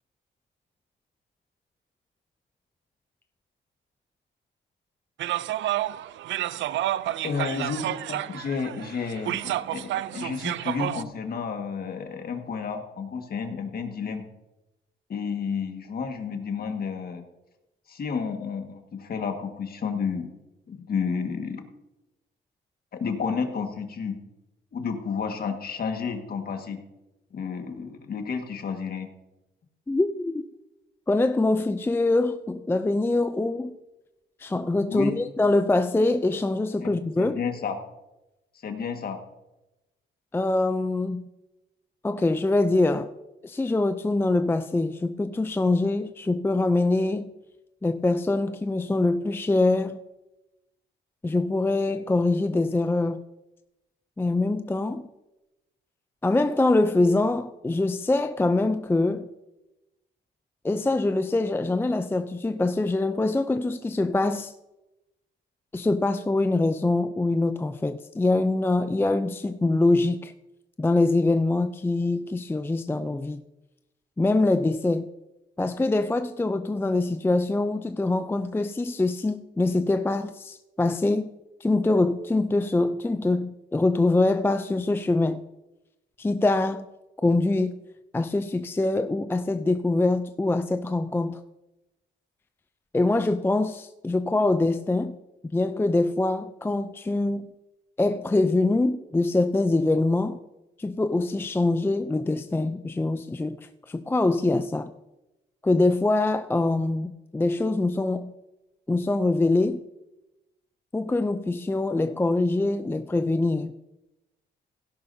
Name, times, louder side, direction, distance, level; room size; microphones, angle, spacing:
sound 1, 5.2-11.0, right 13 dB, 70° right, 0.4 m, -30 dB
voice 1, 7.2-14.2 15.1-17.2 17.9-20.3 20.7-21.6 22.9-24.2 24.7-26.8 27.3-29.1 34.9-35.2 36.8-37.8 38.6-39.2, left 5 dB, 50° left, 1.7 m, -31 dB
voice 2, 29.9-30.4 31.1-33.7 34.4-37.4 40.3-41.2 42.0-43.1 43.4-47.3 47.8-50.0 51.2-53.2 54.2-55.1 56.2-59.3 60.6-64.5 65.7-70.3 70.8-73.4 74.2-75.1 75.6-81.3 81.6-85.4 86.2-86.9 87.2-87.8 88.1-91.4 92.9-95.2 95.5-97.5 98.0-100.4 100.8-103.6 103.9-104.9 105.6-108.3 108.9-109.8 110.9-113.7, left 2 dB, 10° left, 0.4 m, -24 dB
16.5 x 11.0 x 2.7 m
cardioid pair, 90°, 20 cm